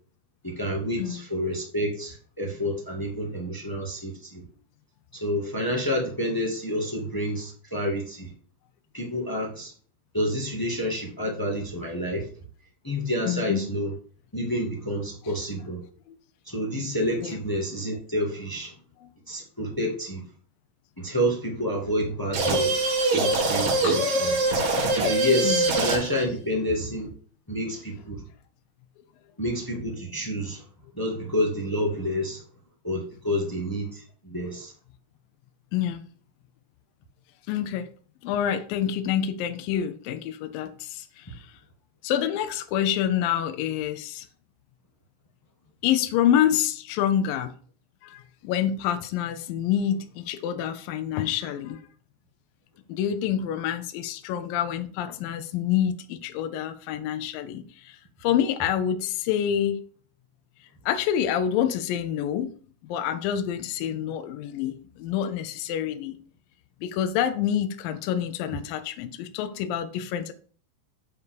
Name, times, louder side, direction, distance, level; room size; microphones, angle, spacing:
voice 1, 0.4-4.4 5.1-8.3 8.9-9.7 10.1-12.3 12.8-13.9 14.3-15.8 16.4-18.7 19.3-20.2 21.0-22.8 23.1-24.3 25.0-27.1 27.5-28.2 29.4-30.6 30.9-32.4 32.8-34.7, equal, 15° left, 0.9 m, -29 dB
voice 2, 13.2-13.7 16.1-16.2 17.2-17.4 23.6-24.0 24.5-24.6 25.4-25.6 35.7-36.0 37.5-37.9 38.2-41.5 42.0-44.3 45.8-47.5 48.0-51.8 52.9-59.8 60.9-62.5 62.8-66.2 66.8-70.3, left 10 dB, 75° left, 2.3 m, -27 dB
sound 1, 22.3-26.2, right 2 dB, 80° right, 4.2 m, -23 dB
8.6 x 4.8 x 6.6 m
omnidirectional pair, 4.3 m